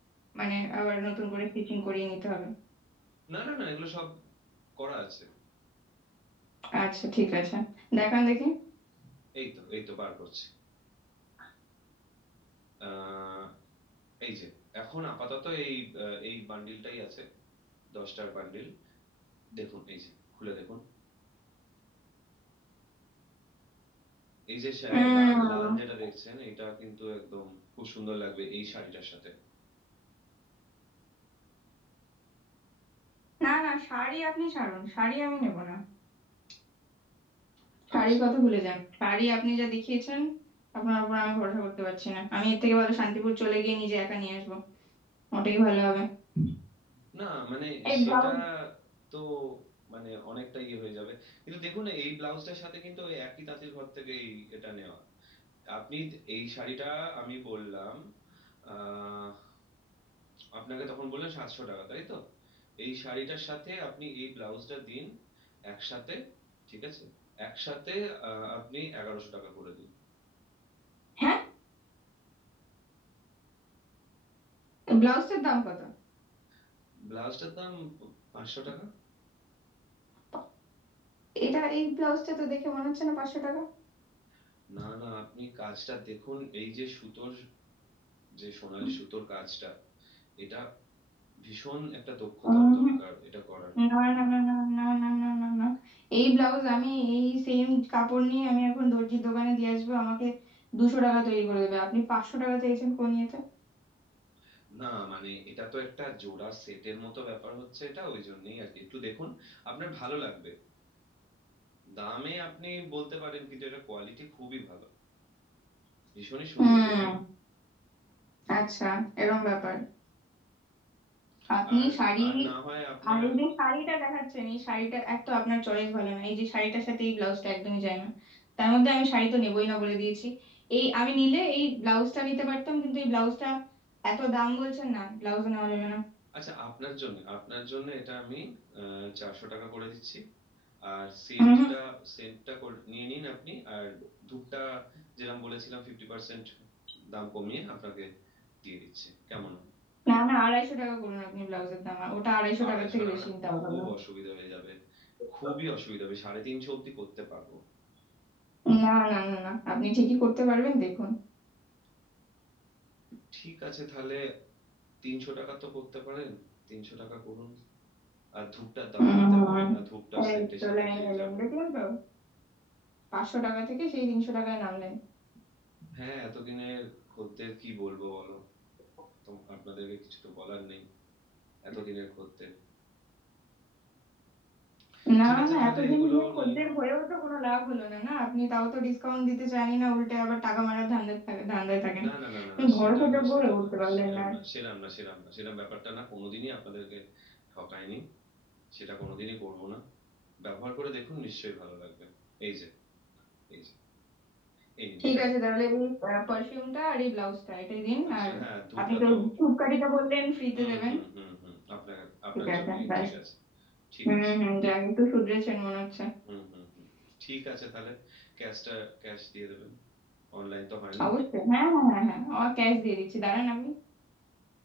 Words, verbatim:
মানে আবার নতুন করে স্টিচিং করিয়ে নিতে হবে? না না না এগুলো সব করা আছে। আচ্ছা ঠিক আছে, দেখান দেখি। এই তো এই তো বার করছি। আহ এই যে এখন আপাতত এই এই বান্ডিলটাই আছে, দশটার বান্ডিল। দেখুন এই যে খুলে দেখুন, এই যে লাল যেটা দেখছেন এটা কিন্তু একদম খুব সুন্দর লাগবে এই শাড়িটার সাথে। না না শাড়ি আপনি ছাড়ুন, শাড়ি আমি নেব না, শাড়ির কথা ভুলে যান। শাড়ি আপনি যা দেখিয়েছেন আপনার উপর আমি ভরসা করতে পারছি না। আমি এর থেকে ভালো শান্তিপুর চলে গিয়ে নিজে একা নিয়ে আসবো, ওটাই ভালো হবে। না মানে সেটা তো মানে অনেকটা ইয়ে হয়ে যাবে, কিন্তু দেখুন এই ব্লাউজটার সাথে কিন্তু ওই একই তাঁতির ঘর থেকে এটা নেওয়া। আপনি এই শাড়িটা আমি বললাম আহ আপনাকে তখন বললেন সাতশো টাকা, তাই তো? এই শাড়িটার সাথে আপনি এই ব্লাউজটা দিন একসাথে, ঠিক আছে? একসাথে আপনি এগারোশো টাকা করে দিন। হ্যাঁ ব্লাউজটার দাম কত? ব্লাউজটার দাম পাঁচশো টাকা। এটা এই ব্লাউজটা তো দেখে মনে হচ্ছে না পাঁচশো টাকা। না না আপনি কাজটা দেখুন, এই যে সুতোর যে সোনালী সুতোর কাজটা, এটা ভীষণ একটা দক্ষতা দরকার এটা করার। না না না না না না না না না এই ব্লাউজ আমি এই সেম কাপড় নিয়ে আমি এখন দর্জির দোকানে দিয়ে আসবো, আমাকে দুশো টাকা তৈরি করে দেবে, আপনি পাঁচশো টাকা চাইছেন কোন ইয়েতে? না মানে এটা তো একটা জোড়া সেটের মতো ব্যাপার হচ্ছে, এটা ওই জন্যই আর কি। একটু দেখুন আপনার ভালো লাগবে। দামে আপনি বলতে পারেন কিন্তু এটা কোয়ালিটি খুবই ভালো, ভীষণই সুন্দর। আচ্ছা এরকম ব্যাপার। আপনি শাড়ি আর এই যে শাড়িটা দেখাচ্ছেন, এই শাড়িটা এক তো আপনার চয়েস ভালো না, এই যে শাড়িটার সাথে এই ব্লাউজটা একদমই যায় না। তার মধ্যে আমি শাড়ি তো নেবই না বলে দিয়েছি। এই আমি নিলে এই ব্লাউজটা নিতে পারতাম, কিন্তু এই ব্লাউজটা এত দাম বলছেন না, ব্লাউজ নেওয়া যাবে না। আচ্ছা আপনার জন্য আপনার জন্য এটা আমি চারশো টাকা করে দিচ্ছি। আর সেন্টটা সেন্টটা নিয়ে নিন আপনি, আর ধূপটা যেরকম বলেছিলাম ফিফটি পার্সেন্ট দাম কমিয়ে আপনাকে দিয়ে দিচ্ছি, কেমন? না না আড়াইশো টাকা করুন আপনি ব্লাউজের দাম, ওটা আড়াইশো টাকার থেকে বেশি নিতে হবে। খুব অসুবিধা হয়ে যাবে, খুবই অসুবিধা হবে, সাড়ে তিনশো অব্দি করতে পারবো। না না না না আপনি ঠিকই করতে পারবেন, দেখুন। ঠিক আছে তাহলে তিনশো টাকা তো করতে পারেন, তিনশো টাকা করুন। আর ধূপটার দাম ধূপটা পাঁচশো টাকা থেকে সেই তিনশো টাকায় নামলেন। হ্যাঁ এতদিনের খদ্দের কি বলবো বলো, তো আপনাদেরকে কিছু তো বলার নেই, এতদিনের খদ্দের। না না এতদিনের খদ্দের হয়েও তো কোনো লাভ হলো না না, আপনি তাও তো ডিসকাউন্ট দিতে চাইনি না, উল্টে আবার টাকা মারার ধান্দায় ধান্দায় থাকেন। না না না ভরসাযোগ্য হয়ে উঠতে পারলেন না। সেরাম না সেরাম না সেরাম ব্যাপারটা না, কোনোদিনই আপনাদেরকে ঠকায়নি, সেটা কোনোদিনই করবো না। ব্যবহার করে দেখুন নিশ্চয়ই ভালো লাগবে। এই যে এই যে ঠিক আছে তাহলে এই পারফিউমটা আর এই ব্লাউজটা এটাই দিন। আর আপনি তো ধূপকাঠিটা বললেন ফ্রিতে দেবেন। হুম হুম আপনার আপনার জন্য ঠিক আছে। ঠিক আছে হুম হুম যাই একটু শুধরেছেন মনে হচ্ছে। হুম হুম ঠিক আছে তাহলে ক্যাশটা ক্যাশ দিয়ে দেবেন, অনলাইন তো হয় না। অবশ্যই হ্যাঁ হ্যাঁ হ্যাঁ আর ক্যাশ দিয়ে দিচ্ছি, দাঁড়ান আপনি।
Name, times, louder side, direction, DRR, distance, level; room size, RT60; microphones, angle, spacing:
voice 1, 0.3-2.5 6.7-7.6 7.9-8.5 11.4-11.5 24.9-25.8 33.4-35.8 37.9-40.3 40.7-44.6 45.3-46.1 46.4-46.5 47.8-48.4 71.2-71.4 74.9-75.9 81.3-83.6 88.8-88.9 92.4-92.9 93.7-100.3 100.7-103.4 116.6-117.2 118.5-119.8 121.5-122.5 123.1-130.3 130.7-133.6 134.0-136.0 141.4-141.7 150.1-153.9 158.6-161.1 169.0-169.7 170.2-172.0 173.1-175.0 185.1-194.3 205.0-208.4 208.8-211.0 212.3-213.1 214.0-216.1 221.0-223.7, right 1 dB, 5° left, -6 dB, 1.3 m, -27 dB
voice 2, 3.3-4.2 4.8-5.3 9.3-10.5 12.8-13.5 14.2-17.3 17.9-18.7 19.5-20.8 24.5-29.3 37.9-38.2 46.9-48.7 49.1-49.6 49.9-55.4 55.6-59.5 60.5-62.3 62.5-66.3 66.7-67.1 67.4-69.9 76.5-76.6 77.0-78.9 84.7-87.4 88.3-89.7 90.0-90.7 91.4-93.8 104.4-110.6 111.9-114.9 116.1-117.2 121.4-123.4 136.3-140.2 140.8-144.0 144.3-146.6 147.0-148.1 148.6-149.7 152.6-157.6 163.3-164.4 165.0-166.4 166.7-167.6 168.3-171.4 175.9-178.4 179.2-180.8 181.6-182.5 184.9-186.6 192.0-198.1 198.7-199.8 200.4-202.1 202.4-202.7 203.5-203.7 204.8-205.3 208.0-209.3 210.5-213.3 213.9-214.3 216.2-216.8 217.2-219.8 220.3-221.1, right 1 dB, 30° right, -2 dB, 1.4 m, -41 dB
4.4 x 2.9 x 2.6 m, 0.34 s
head